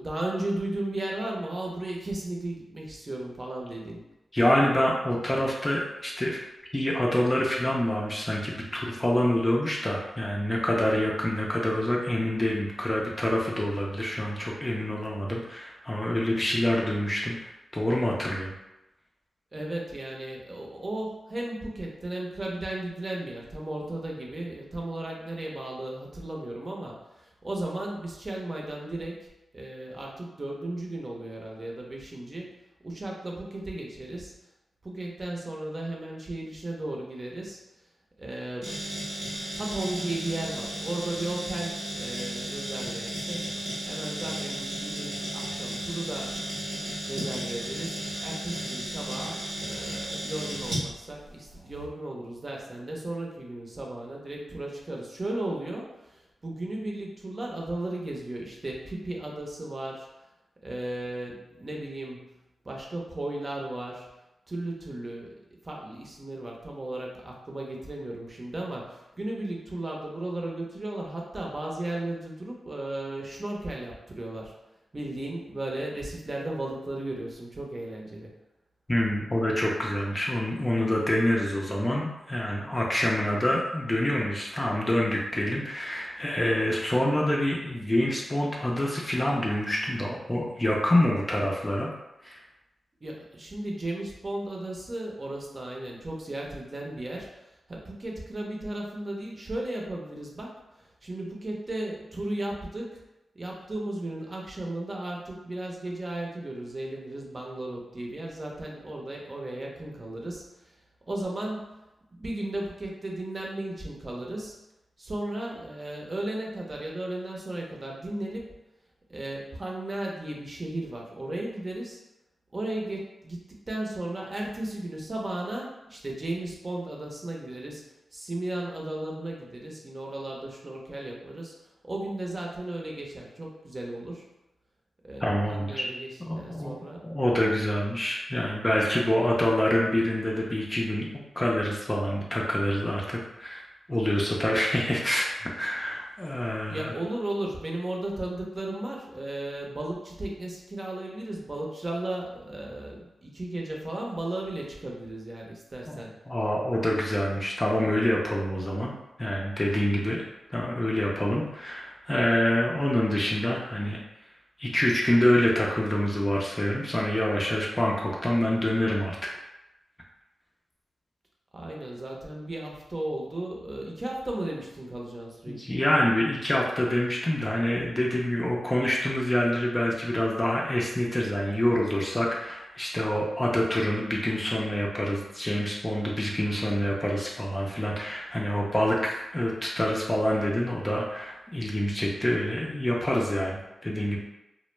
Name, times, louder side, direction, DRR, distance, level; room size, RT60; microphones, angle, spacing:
voice 1, 0.0-4.0 19.5-27.0 27.4-29.3 29.5-32.6 32.8-34.3 34.8-37.6 38.2-38.8 39.6-43.5 43.9-46.3 47.1-60.1 60.6-62.4 62.6-64.1 64.5-65.3 65.6-74.5 74.9-78.3 93.0-97.3 97.7-100.6 101.0-103.0 103.3-110.5 111.1-111.8 112.1-114.6 115.0-118.5 119.1-122.0 122.5-127.8 128.1-131.5 131.8-134.3 135.0-136.1 136.4-137.1 146.7-156.1 171.5-175.8, right 1 dB, 40° right, -1 dB, 0.7 m, -35 dB
voice 2, 4.3-6.4 6.7-17.4 17.7-18.5 78.9-91.9 92.2-92.4 135.2-135.9 136.3-136.8 137.0-141.1 141.4-146.9 155.9-158.9 159.2-160.2 160.5-164.0 164.6-169.3 175.5-194.2, left 1 dB, 25° left, -2 dB, 0.5 m, -26 dB
sound 1, 38.6-51.9, right 1 dB, 85° right, 0.8 m, -34 dB
2.1 x 2.1 x 3.1 m, 0.94 s
supercardioid pair, 40°, 0 cm